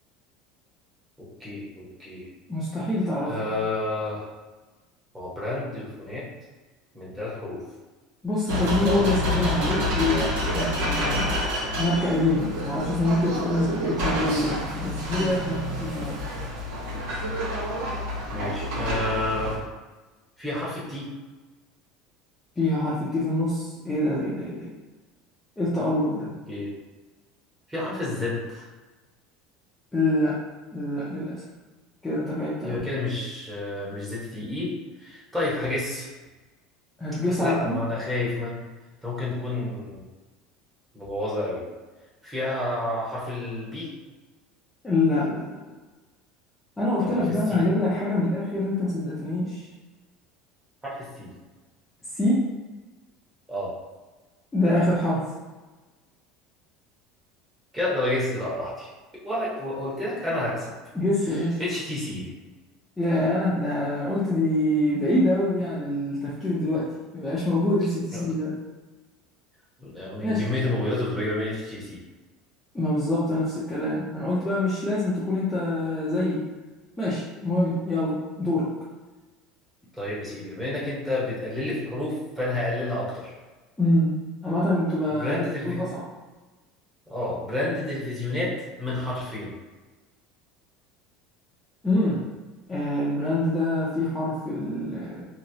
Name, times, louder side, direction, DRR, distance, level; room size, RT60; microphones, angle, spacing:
voice 1, 1.2-2.3 3.3-4.3 5.1-6.3 6.9-7.6 18.3-19.6 20.4-21.1 26.5-26.7 27.7-28.6 32.6-34.7 35.0-36.1 37.2-38.6 39.0-40.0 40.9-41.6 42.2-43.9 47.1-47.2 47.5-47.6 50.8-51.3 53.5-53.7 57.7-58.9 59.2-60.7 61.6-62.3 68.1-68.2 69.8-72.0 80.0-83.3 85.1-85.8 87.1-88.5 88.8-89.5, left 2 dB, 10° right, -8 dB, 1.1 m, -30 dB
voice 2, 2.5-3.3 8.2-11.4 11.8-16.1 22.6-24.7 25.6-26.3 29.9-30.4 30.7-31.4 32.0-32.8 37.0-37.8 44.8-45.6 46.8-49.6 52.1-52.4 54.5-55.2 60.9-61.6 63.0-68.5 70.2-70.4 72.7-76.5 77.0-78.7 83.8-84.1 84.4-86.0 91.8-92.3 92.7-95.3, left 1 dB, 10° left, -9 dB, 0.6 m, -25 dB
sound 1, 8.5-19.6, equal, 80° right, 1.3 m, -28 dB
3.1 x 2.8 x 2.8 m, 1.2 s
cardioid pair, 160°, 0 cm